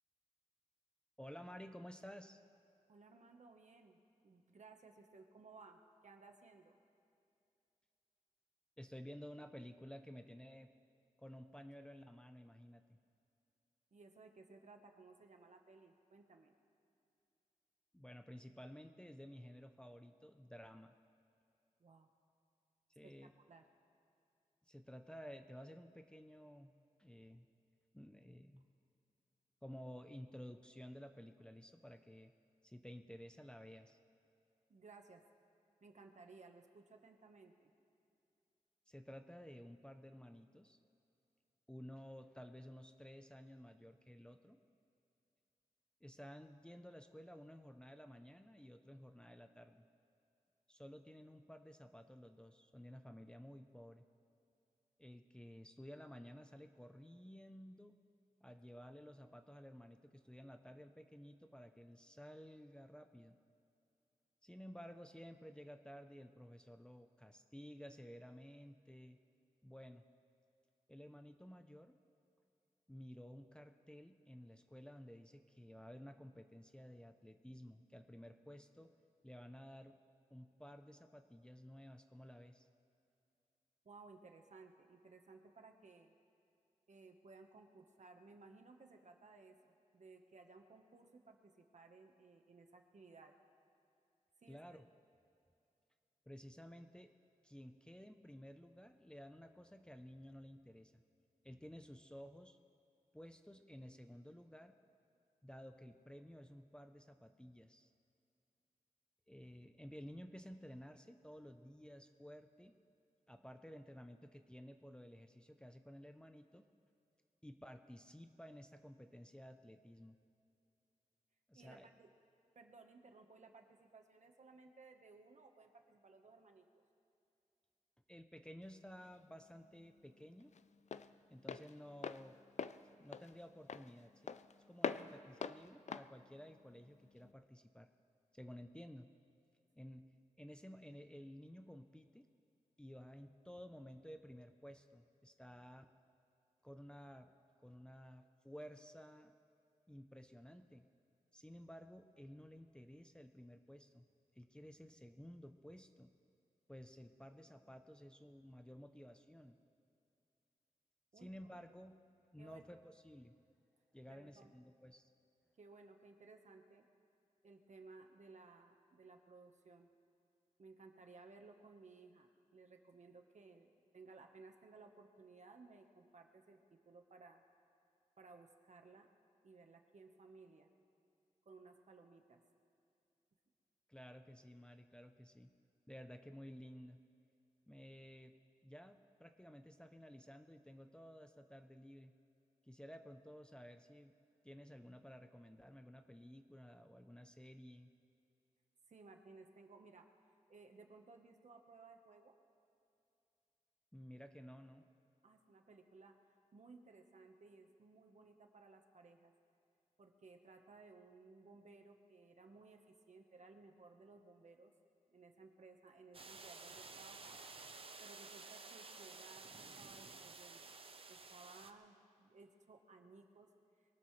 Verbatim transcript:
Hola Mari, ¿cómo estás? Hola Armando, bien. Gracias. ¿Y usted cómo va? ¿Qué anda haciendo? Estoy viendo una película que me tiene con un pañuelo en la mano, imagínate. ¿Y eso de qué se trata? ¿Cómo se llama la peli? Cuéntame. Bueno, principalmente es de mi género favorito, drama. Wow, Se, espectacular. se trata de, te voy a hacer un pequeño, eh, un, eh, como introducción de la película, ¿listo? Para que si te interesa la veas. Gracias. Me encantaría, lo escucho atentamente. Se trata de un par de hermanitos, uno tal vez unos tres años mayor que el otro. Están yendo a la escuela, uno en jornada de la mañana y otro en jornada de la tarde. Solo tienen un par de zapatos los dos, son de una familia muy pobre. El que estudia en la mañana sale corriendo a llevarle los zapatos al hermanito que estudia en la tarde, al pequeñito, para que él salga rápido. Sin embargo, siempre llega tarde y el profesor lo castiga severamente. Bueno, el hermanito mayor miró un cartel en la escuela donde dice que va a haber una competencia de atletismo, que al primer puesto le van a dar un par de zapatillas nuevas. ¿Cómo la ves? Wow, interesante. Interesante para que eh, puedan concursar. Me imagino que se trata de eso, de que haya un concurso y participar en, eh, en esa actividad. Sí, Claro, estoy. precisamente quien quede en primer lugar le dan una cosa que al niño no le interesa. Él tiene sus ojos puestos en el segundo lugar, dado que el premio es un par de zapatillas. Eh, el niño empieza a entrenarse todos los días fuerte, aparte del entrenamiento que tiene por el ejercicio que hace con el hermanito, y participa en esta competencia de atletismo. O Y la sea, parte, perdón, interrumpo, ¿y la participación es solamente de uno o pueden participar los dos hermanitos? el pequeño está bastante pequeño, entonces no, no tendría oportunidad, ¿sí? Es como una competencia libre para cualquiera del colegio que quiera participar, según entiendo. En, en ese, en el, el niño compite y va en todo momento de primer puesto. Está con una, con una fuerza impresionante. Sin embargo, él no le interesa el primer puesto. Él quiere es el segundo puesto, pues el par de zapatos es su mayor motivación. Uy, Sin embargo, qué no fue bueno, posible llegar en el perdón. segundo puesto. Qué bueno, qué interesante el tema de la, de la producción. Me encantaría verlo con mi hija. Les recomiendo que tenga, apenas tenga la oportunidad, me compartes el título para, para buscarla y verla aquí en familia, con unas palomitas. Claro que sí, Mari, claro que sí. De verdad que muy linda. Me, ya prácticamente está finalizando y tengo toda esta tarde libre. Quisiera de pronto saber si tienes alguna para recomendarme, alguna película o alguna serie. Sí, Martínez, tengo, mira, eh, ¿de pronto has visto A Prueba de Fuego? Mira que no, ¿no? Ah, es una película muy interesante y es muy bonita para las parejas, porque trata de un bombero que era muy eficiente, era el mejor de los bomberos en esa empresa, en esa entidad donde él trabajaba, pero resulta que su hogar se estaba destruyendo, estaba hecho añicos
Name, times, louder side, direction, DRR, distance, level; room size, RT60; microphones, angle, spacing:
voice 1, 1.2-2.4 8.8-10.7 11.2-13.0 17.9-21.0 23.0-23.3 24.7-26.7 27.0-27.5 27.9-28.6 29.6-32.3 32.6-34.0 38.9-40.8 41.7-44.6 46.0-49.9 50.7-54.0 55.0-58.0 58.4-63.4 64.4-69.2 69.6-70.1 70.9-72.0 72.9-78.9 79.2-80.0 80.3-82.7 94.5-94.8 96.3-97.1 97.4-101.0 101.4-102.6 103.1-104.8 105.4-107.9 109.3-112.8 113.3-116.7 117.4-120.2 121.5-121.9 128.1-130.5 131.3-132.4 132.9-134.4 134.7-137.9 138.3-139.1 139.8-140.1 140.4-142.3 142.8-145.9 146.6-147.3 147.6-149.3 149.9-150.9 151.3-154.1 154.3-156.1 156.7-159.6 161.1-162.0 162.3-163.3 163.9-165.0 183.9-185.5 185.9-187.0 187.7-188.4 188.6-192.1 192.7-194.1 194.4-197.9 203.9-204.9, equal, 5° left, 7 dB, 0.6 m, -54 dB
voice 2, 2.9-6.8 13.9-16.5 21.8-22.1 23.0-23.1 23.5-23.6 34.7-35.2 35.8-37.7 83.8-86.1 86.9-93.3 94.4-94.8 121.5-122.1 122.5-126.7 134.8-135.2 161.1-161.5 162.4-162.7 164.1-164.5 165.6-166.8 167.4-169.9 170.6-176.6 176.8-177.4 178.2-179.1 179.4-180.7 181.4-182.4 198.9-200.1 200.5-202.3 205.2-206.1 206.5-209.3 210.0-212.8 213.1-214.7 215.1-217.5 217.8-220.8 221.1-223.5, right 3 dB, 60° right, 4 dB, 1.2 m, -60 dB
Walk footsteps, 128.6-137.3, left 6 dB, 60° left, 0.4 m, -46 dB
sound 1, 216.1-221.7, right 4 dB, 45° right, 0.8 m, -53 dB
23.5 x 18.0 x 3.2 m, 2.6 s
wide cardioid pair, 110°, 13 cm